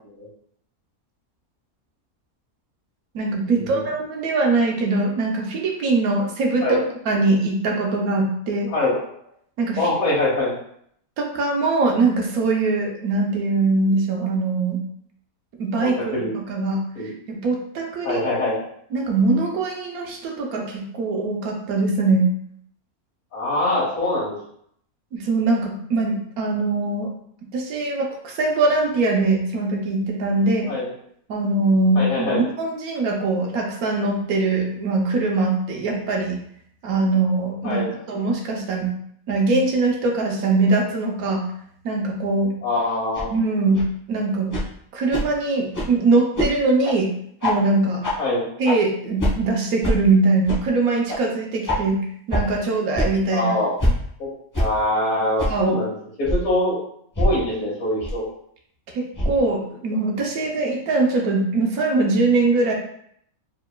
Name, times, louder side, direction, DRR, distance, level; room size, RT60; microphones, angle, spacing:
voice 1, 3.1-6.8 7.1-8.7 9.6-9.8 11.2-14.8 15.6-16.8 17.3-18.2 18.9-22.3 25.1-27.1 27.5-30.7 31.3-36.4 36.8-37.8 38.1-38.9 39.3-41.5 41.8-42.5 43.3-44.6 44.9-47.1 47.4-48.0 48.6-52.0 52.3-53.6 55.5-55.7 58.9-62.7, right 3 dB, 80° right, 1 dB, 1.2 m, -22 dB
voice 2, 9.8-10.5 15.8-16.3 16.9-17.1 18.0-18.6 23.3-24.4 30.7-30.9 31.9-32.4 37.6-37.9 42.6-43.3 48.2-48.4 53.3-53.7 54.2-54.3 54.6-56.8 57.2-58.2, left 1 dB, 70° left, -7 dB, 1.6 m, -23 dB
sound 1, 43.1-43.3 43.7-43.9 44.5-44.6 45.1-45.2 45.7-45.9 46.3-46.5 46.8-46.9 47.4-47.5 48.0-48.1 48.6-48.8 49.2-49.3 49.8-49.9 50.5-50.6 51.1-51.2 51.7-51.8 52.3-52.4 52.9-53.1 53.8-53.9 54.5-54.6 55.4-55.5 56.2-56.4 57.1-57.3 58.0-58.1 59.1-59.3, equal, 15° left, 0.8 m, -22 dB
4.5 x 4.0 x 2.2 m, 0.68 s
omnidirectional pair, 1.5 m